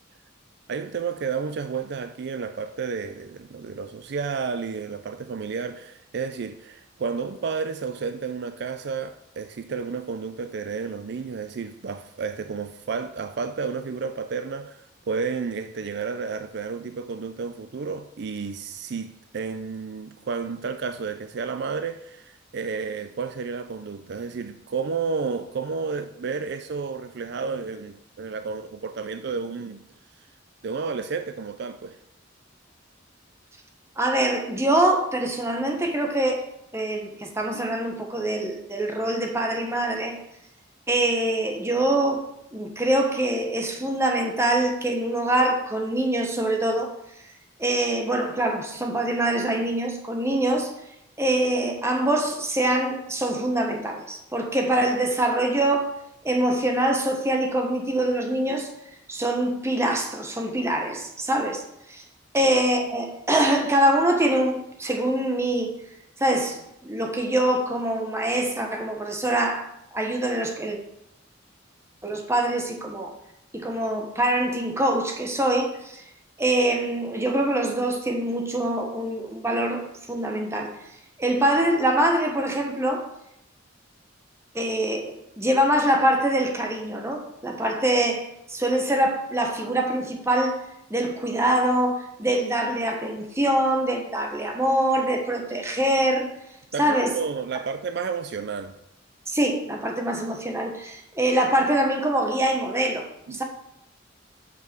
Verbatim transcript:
Hay un tema que da muchas vueltas aquí en la parte de, de- de lo social y de la parte familiar. Es decir, cuando un padre se ausenta en una casa, ¿existe alguna conducta que hereden los niños? Es decir, a, este, como fal- a falta de una figura paterna, pueden este, llegar a, re- a reflejar un tipo de conducta en un futuro. Y si en, cuan- en tal caso de que sea la madre, eh, ¿cuál sería la conducta? Es decir, ¿cómo, cómo ver eso reflejado en, en el comportamiento de un de un adolescente como tal, pues? A ver, yo personalmente creo que, eh, que estamos hablando un poco del, del rol de padre y madre. Eh, yo creo que es fundamental que en un hogar con niños sobre todo, eh, bueno, claro, si son padres y madres hay niños, con niños, eh, ambos sean, son fundamentales, porque para el desarrollo emocional, social y cognitivo de los niños son pilastros, son pilares, ¿sabes? Eh, cada uno tiene un, según mi, ¿sabes? Lo que yo como maestra, como profesora, ayudo en los, en los padres y como, y como parenting coach que soy, eh, yo creo que los dos tienen mucho un, un valor fundamental. El padre, la madre, por ejemplo, eh, lleva más la parte del cariño, ¿no? La parte, suele ser la, la figura principal del cuidado, del darle atención, del darle amor, de proteger, Está ¿sabes? como la parte más emocional. Sí, la parte más emocional. Eh, la parte también como guía y modelo, ¿sabes?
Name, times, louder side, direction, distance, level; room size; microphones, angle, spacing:
voice 1, 0.7-29.8 30.6-32.0 96.7-98.8 103.3-103.4, right 5 dB, 60° right, 0.4 m, -31 dB
voice 2, 34.0-36.4 36.7-40.2 40.9-46.9 47.6-50.7 51.2-55.9 56.2-58.7 59.1-61.6 61.9-62.0 62.3-65.8 66.2-70.8 72.0-73.1 73.5-76.0 76.4-83.1 84.5-96.3 96.8-97.1 99.3-103.4, right 1 dB, 15° right, 1.2 m, -24 dB
6.9 x 5.9 x 6.0 m
head